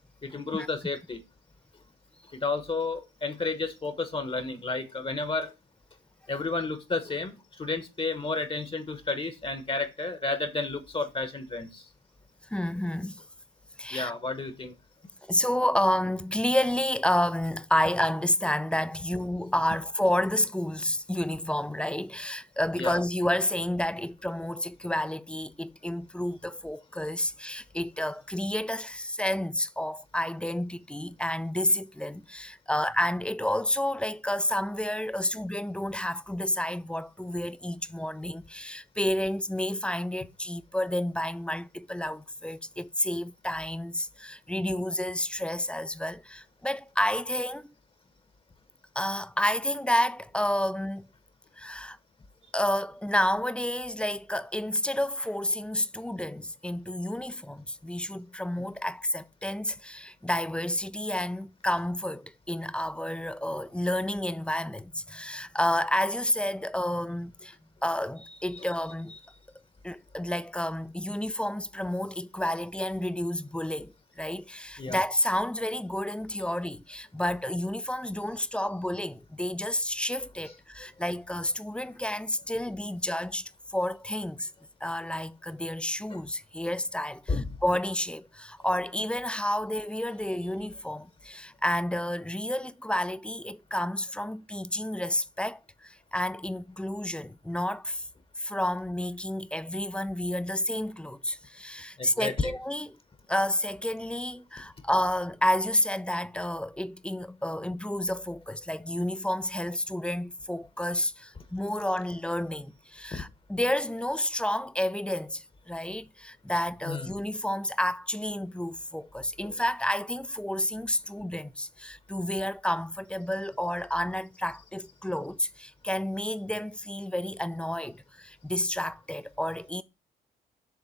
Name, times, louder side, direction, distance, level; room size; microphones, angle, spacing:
voice 1, 0.2-1.2 2.3-5.5 6.3-11.8 13.9-14.7 22.8-23.0 68.5-68.6 69.1-69.2 74.8-75.0 86.1-86.2 87.3-87.5 102.0-102.5 113.1-113.2 116.8-117.1 119.4-119.5, left 3 dB, 25° left, 1.1 m, -32 dB
voice 2, 12.5-13.2 13.8-14.2 15.2-47.7 49.0-51.1 51.6-52.0 52.5-67.6 67.8-69.1 69.8-84.5 84.8-98.1 98.4-103.0 103.3-129.8, left 1 dB, 5° left, 0.4 m, -30 dB
7.2 x 3.4 x 5.0 m
cardioid pair, 90°, 20 cm